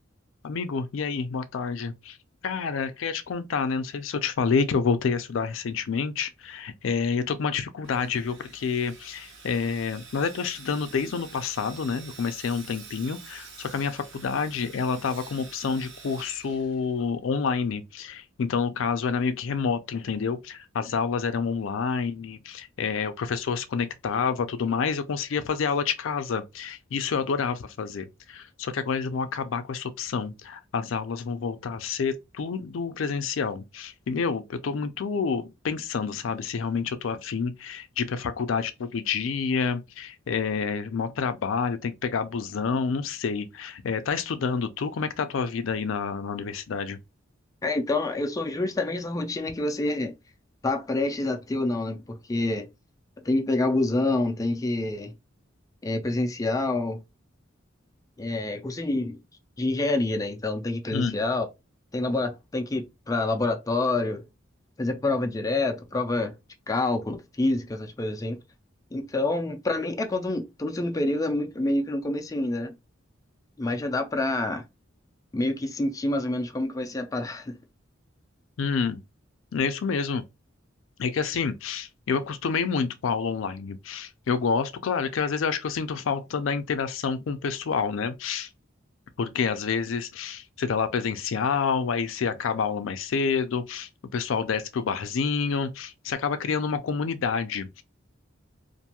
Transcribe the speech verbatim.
Amigo, e aí? Boa tarde. Cara, queria te contar, né? Não sei se eu te falei que eu voltei a estudar recentemente. É, eu tô com uma dificuldade, viu? Porque, é, na verdade, eu tô estudando desde o ano passado, né? Eu comecei há um tempinho. Só que a minha faculdade, ela tava como opção de curso online. Então, no caso, era meio que remoto, entendeu? As aulas eram online, é, o professor se conectava, tudo mais. Eu conseguia fazer aula de casa. Isso eu adorava fazer. Só que agora eles vão acabar com essa opção. As aulas vão voltar a ser tudo presencial. E, meu, eu tô muito pensando, sabe, se realmente eu tô afim de ir pra faculdade todo dia, é, mau trabalho, tem que pegar busão, não sei. É, tá estudando tu? Como é que tá a tua vida aí na, na universidade? É, então, eu sou justamente essa rotina que você tá prestes a ter ou não, né? Porque tem que pegar o busão, tem que é, presencial, é, curso de, de engenharia, né? Então tem que ir Hum, presencial, tem, labora, tem que ir para laboratório, fazer prova direto, prova de cálculo, física, essas coisas assim. Então, para mim, é quando tô no segundo período, é muito- meio que no começo ainda, né? Mas já dá pra meio que sentir mais ou menos como que vai ser a parada. hum, é isso mesmo. É que assim, eu acostumei muito com a aula online. Eu gosto, claro, que às vezes eu acho que eu sinto falta da interação com o pessoal, né? Porque às vezes você tá lá presencial, aí você acaba a aula mais cedo, o pessoal desce pro barzinho, você acaba criando uma comunidade.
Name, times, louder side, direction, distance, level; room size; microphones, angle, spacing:
voice 1, 0.4-2.2 2.4-47.0 60.9-61.1 78.6-79.0 79.5-80.2 81.0-88.5 89.2-97.8, left 5 dB, 80° left, 0.4 m, -28 dB
Sawing, 7.8-17.3, right 5 dB, 65° right, 1.0 m, -47 dB
voice 2, 47.6-50.1 50.6-52.7 53.2-55.1 55.8-57.0 58.2-59.2 59.6-61.5 61.9-64.2 64.8-66.3 66.7-68.4 68.9-72.7 73.6-74.6 75.3-77.5, left 2 dB, 20° left, 0.4 m, -27 dB
2.5 x 2.3 x 2.8 m
head